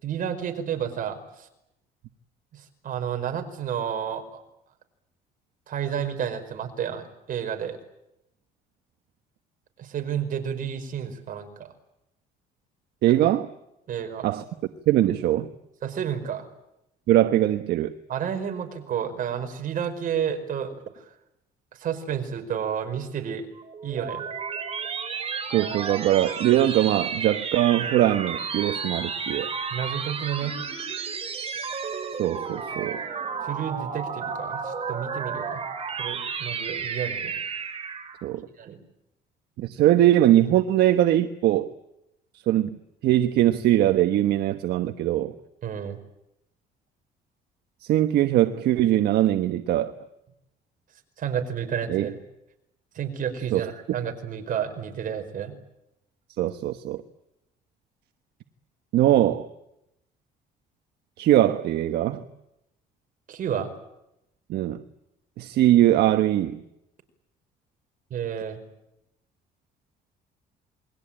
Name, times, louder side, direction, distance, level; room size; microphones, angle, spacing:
voice 1, 0.0-1.5 2.5-4.4 5.7-7.8 9.8-11.7 13.1-13.2 13.9-14.3 15.8-16.5 18.1-21.0 21.8-23.5 23.8-24.2 29.7-30.5 33.4-35.6 36.0-37.3 38.6-38.8 45.6-46.0 51.2-52.1 52.9-55.5 63.3-63.7 68.1-68.6, right 8 dB, 55° right, 5.1 m, -31 dB
voice 2, 13.0-13.5 14.2-14.4 14.9-15.5 17.1-17.9 25.5-29.5 32.2-33.0 38.2-38.5 39.6-41.7 42.5-45.3 47.8-49.9 51.9-52.1 53.5-53.7 56.4-57.0 58.9-59.5 61.2-62.2 64.5-64.8 65.4-66.6, right 13 dB, 75° right, 1.3 m, -21 dB
sound 1, 23.6-38.2, right 6 dB, 35° right, 5.2 m, -32 dB
28.5 x 22.0 x 8.9 m
cardioid pair, 110°, 17 cm